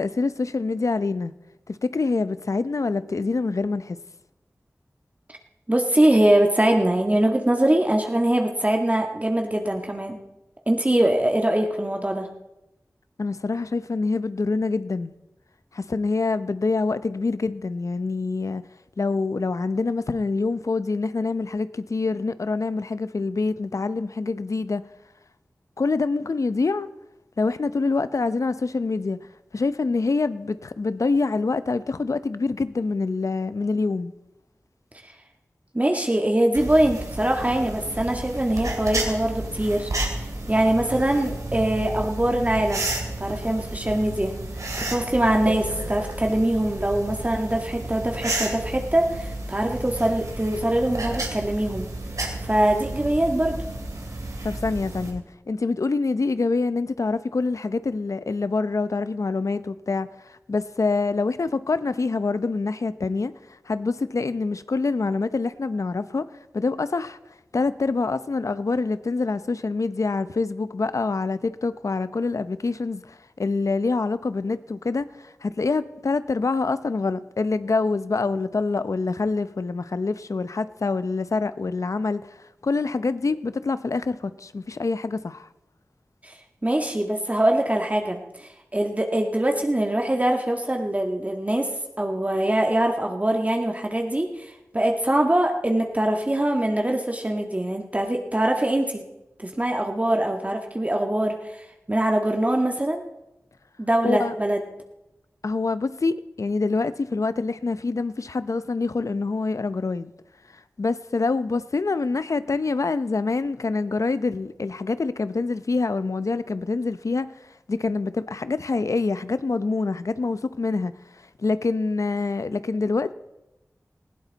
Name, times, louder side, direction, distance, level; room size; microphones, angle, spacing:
voice 1, 0.0-1.3 1.7-4.0 13.2-15.1 15.7-18.6 19.0-24.8 25.8-26.9 27.4-29.2 29.5-34.1 54.4-63.3 63.7-66.3 66.5-67.2 67.5-82.4 82.6-85.5 104.0-104.3 105.4-110.1 110.5-117.3 117.7-120.9 121.4-123.1, left 3 dB, 75° left, 0.7 m, -26 dB
voice 2, 5.7-10.2 10.7-12.3 35.7-39.9 40.5-42.9 43.2-44.3 44.8-51.9 52.4-53.6 86.2-86.4 86.6-91.7 92.0-99.0 99.4-103.0 103.8-104.7, right 1 dB, 25° right, 1.7 m, -23 dB
sound 1, 36.5-55.1, right 2 dB, 90° right, 3.0 m, -32 dB
19.0 x 16.0 x 4.1 m
wide cardioid pair, 60°, 5 cm